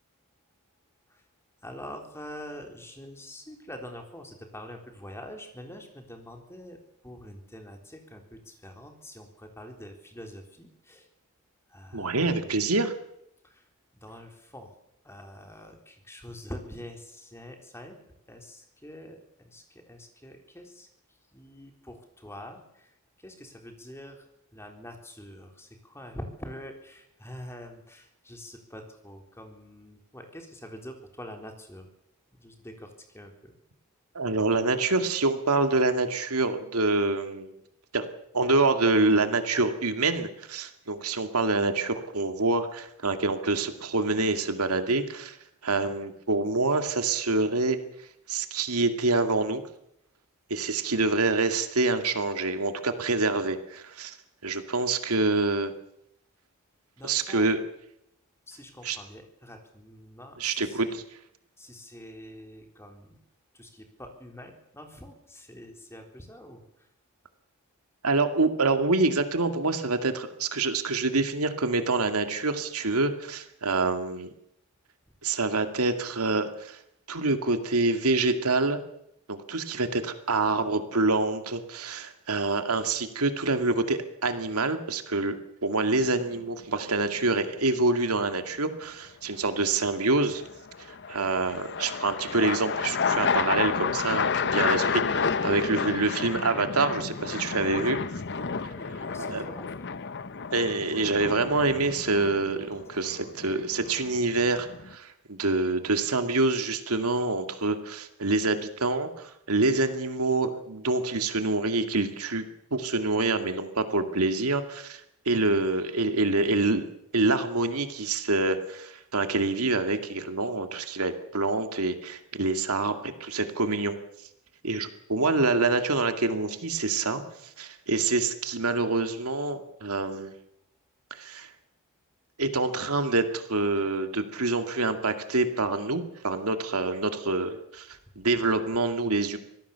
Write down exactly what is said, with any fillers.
Alors, euh, je sais que la dernière fois, on s'était parlé un peu de voyage, mais là, je me demandais, pour une thématique un peu différente, si on pourrait parler de philosophie. Ouais, avec Euh, plaisir. Dans le fond, euh, quelque chose de bien si- simple. Est-ce que, est-ce que, est-ce que, qu'est-ce qui, pour toi, qu'est-ce que ça veut dire la nature? C'est quoi un peu, euh, je sais pas trop, comme, ouais, qu'est-ce que ça veut dire pour toi la nature? Juste décortiquer un peu. Alors la nature, si on parle de la nature de, en dehors de la nature humaine, donc si on parle de la nature qu'on voit, dans laquelle on peut se promener et se balader, euh, pour moi, ça serait ce qui était avant nous et c'est ce qui devrait rester inchangé, ou en tout cas préservé. Je pense que Dans le ce fond, que si je comprends je, bien, rapidement, je si c'est t'écoute. si c'est comme tout ce qui est pas humain, dans le fond, c'est c'est un peu ça ou... Alors, ou- alors oui, exactement. Pour moi, ça va être ce que je, ce que je vais définir comme étant la nature, si tu veux. Euh, Ça va être euh, tout le côté végétal, donc tout ce qui va être arbres, plantes, euh, ainsi que tout la- le côté animal, parce que le- pour moi, les animaux font partie de la nature et évoluent dans la nature. C'est une sorte de symbiose. Euh, je prends un petit peu l'exemple, je fais un parallèle comme ça qui me vient à l'esprit avec le, le film Avatar. Je sais pas si tu l'avais vu. Non, ça me dit rien. Et, et j'avais vraiment aimé ce, donc, cette, cet univers de, de symbiose justement entre les habitants, les animaux dont ils se nourrissent et qu'ils tuent pour se nourrir, mais non pas pour le plaisir, et le, et, et le- et le- et l'harmonie qui se, dans laquelle ils vivent avec également tout ce qui va être plantes et, et les arbres et toute cette communion. Et je- pour moi, la, la nature dans laquelle on vit, c'est ça. Et c'est ce qui malheureusement euh, est en train d'être euh, de plus en plus impacté par nous, par notre, euh, notre euh, développement, nous les humains.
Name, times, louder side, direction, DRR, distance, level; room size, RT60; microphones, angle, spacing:
voice 1, 1.6-6.8 7.0-11.1 11.7-12.6 13.4-13.7 13.9-14.8 15.0-31.9 32.3-33.5 45.7-46.0 57.0-57.5 58.5-61.1 61.6-63.2 63.5-66.9 98.1-99.9, equal, 10° left, 4 dB, 3.7 m, -45 dB
voice 2, 11.9-12.9 34.1-37.5 37.9-38.1 38.3-45.4 45.6-47.8 48.3-49.6 50.5-54.2 54.4-55.7 57.0-57.6 58.8-59.0 60.4-61.0 68.0-74.3 75.2-76.8 77.1-78.8 79.3-90.4 90.8-98.0 99.2-99.4 100.5-112.5 112.7-116.8 117.1-124.0 124.6-127.2 127.6-130.3 131.1-131.5 132.4-139.4, right 3 dB, 85° right, 8 dB, 2.3 m, -26 dB
sound 1, 86.0-86.5 90.4-104.9, left 6 dB, 50° left, 0.8 m, -31 dB
25.5 x 17.5 x 7.0 m, 0.77 s
head